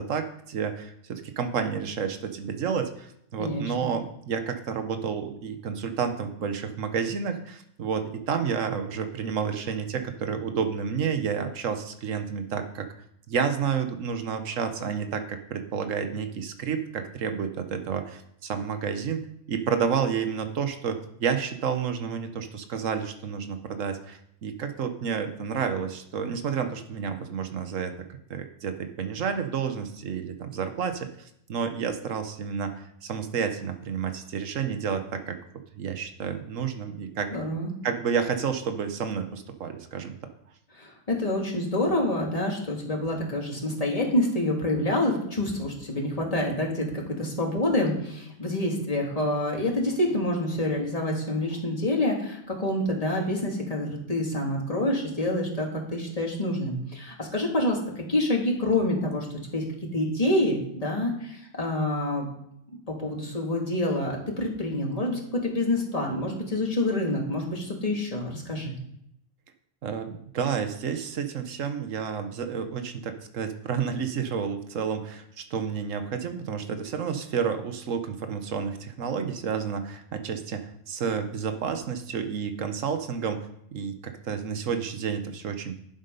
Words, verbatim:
так, где все-таки компания решает, что тебе делать. Вот, Конечно. но я как-то работал и консультантом в больших магазинах, вот, и там я уже принимал решения те, которые удобны мне. Я общался с клиентами так, как я знаю, тут нужно общаться, а не так, как предполагает некий скрипт, как требует от этого сам магазин. И продавал я именно то, что я считал нужным, а не то, что сказали, что нужно продать. И как-то вот мне это нравилось, что несмотря на то, что меня, возможно, за это как-то где-то и понижали в должности или там в зарплате, но я старался именно самостоятельно принимать эти решения, делать так, как вот я считаю нужным и как, Здорово. как бы я хотел, чтобы со мной поступали, скажем так. Это очень здорово, да, что у тебя была такая же самостоятельность, ты ее проявлял, чувствовал, что тебе не хватает, да, где-то какой-то свободы в действиях. а, И это действительно можно все реализовать в своем личном деле, каком-то, да, бизнесе, который ты сам откроешь и сделаешь так, как ты считаешь нужным. А скажи, пожалуйста, какие шаги, кроме того, что у тебя есть какие-то идеи, да, а, по поводу своего дела, ты предпринял? Может быть, какой-то бизнес-план, может быть, изучил рынок, может быть, что-то еще? Расскажи. Э, Да, здесь с этим всем я обза- э, очень, так сказать, проанализировал в целом, что мне необходимо, потому что это все равно сфера услуг информационных технологий, связана отчасти с безопасностью и консалтингом, и как-то на сегодняшний день это все очень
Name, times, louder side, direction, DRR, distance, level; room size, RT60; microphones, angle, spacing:
voice 1, 0.0-12.9 13.3-27.9 28.3-31.1 31.5-35.4 35.7-37.3 37.8-40.2 69.8-85.7, right 6 dB, 90° right, 8 dB, 1.4 m, -30 dB
voice 2, 3.4-3.7 37.3-37.7 40.8-59.3 59.5-59.6 59.9-62.3 63.0-68.8, left 1 dB, 30° left, -1 dB, 2.4 m, -27 dB
10.5 x 7.9 x 5.4 m, 0.74 s
omnidirectional pair, 1.3 m